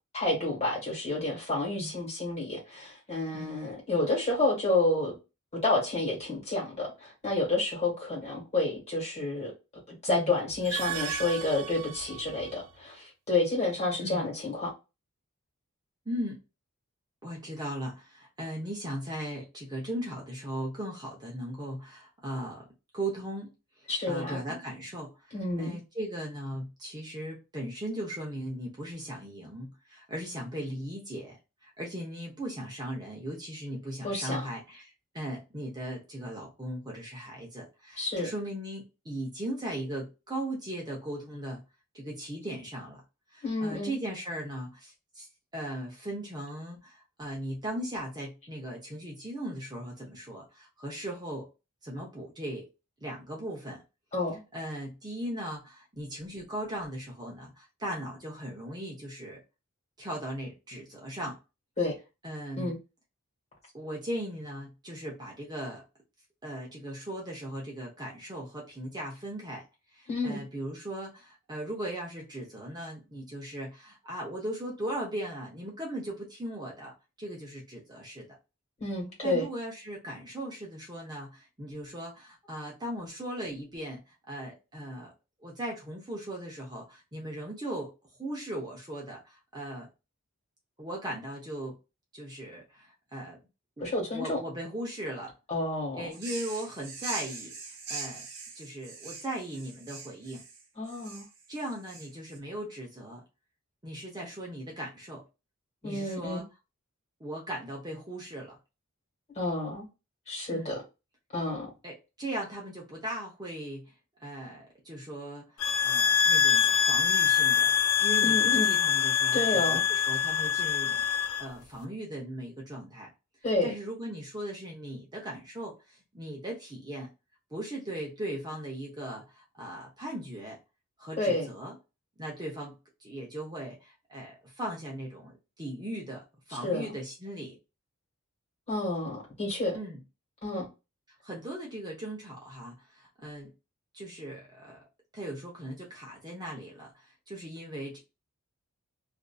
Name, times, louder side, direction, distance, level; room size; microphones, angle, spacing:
voice 1, 0.1-5.2 5.6-9.5 10.0-14.7 23.9-24.6 25.3-25.8 34.0-34.4 38.0-38.3 43.4-43.9 54.1-54.4 61.8-61.9 62.6-62.8 70.1-70.4 78.8-79.4 93.8-94.4 95.5-96.1 100.8-101.2 105.8-106.4 109.3-109.8 110.3-110.8 111.3-111.7 118.2-118.7 119.3-119.8 123.4-123.7 131.2-131.5 136.6-136.9 138.7-139.7 140.4-140.7, left 2 dB, 30° left, 1.5 m, -30 dB
Laptop start, 10.5-12.8, right 9 dB, 70° right, 0.4 m, -37 dB
voice 2, 16.1-16.4 17.2-22.7 22.9-23.5 23.8-41.6 41.9-43.0 43.3-45.3 45.5-51.5 51.8-52.7 53.0-53.8 54.5-59.4 60.0-61.4 62.2-62.7 63.7-65.8 66.4-69.6 69.9-76.9 77.2-78.3 79.2-85.1 85.4-87.9 88.2-89.9 90.8-91.8 92.1-93.4 93.8-95.3 96.0-97.5 97.9-98.2 98.5-100.4 101.5-103.2 103.8-105.2 105.8-106.4 107.2-108.5 110.5-110.8 111.8-113.9 114.2-115.5 115.8-117.7 118.0-121.0 121.4-123.1 123.6-127.1 127.5-130.6 131.0-131.8 132.2-137.6 139.7-140.0 141.2-143.5 143.9-144.8 145.1-148.0, right 1 dB, 20° right, 0.7 m, -38 dB
sound 1, 96.1-102.4, right 4 dB, 50° right, 0.9 m, -42 dB
sound 2, 115.6-121.5, left 9 dB, 85° left, 0.4 m, -24 dB
2.6 x 2.5 x 2.3 m
head